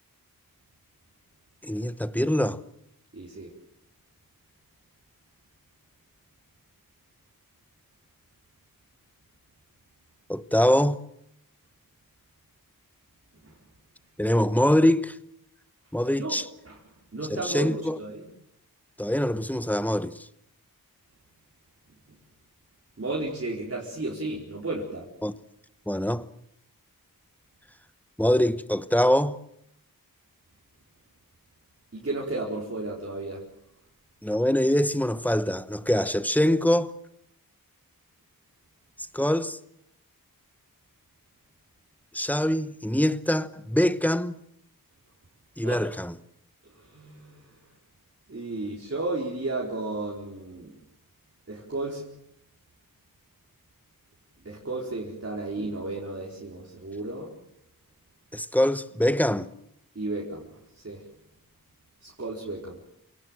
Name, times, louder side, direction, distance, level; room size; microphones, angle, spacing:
voice 1, 1.6-2.6 10.3-11.0 14.2-15.2 15.9-16.5 17.3-18.0 19.0-20.2 25.2-25.3 25.9-26.3 28.2-29.4 34.2-36.9 39.1-39.6 42.1-44.3 45.6-46.1 58.3-59.5, left 1 dB, 5° left, 1.1 m, -24 dB
voice 2, 3.1-3.5 16.2-16.4 16.6-16.8 17.1-18.2 23.0-25.1 31.9-33.4 45.6-45.8 46.9-47.3 48.3-50.7 51.5-52.0 54.4-57.3 59.9-60.5 60.8-61.0 62.0-62.8, right 2 dB, 40° right, 4.8 m, -33 dB
28.5 x 18.5 x 8.0 m
wide cardioid pair, 75°, 36 cm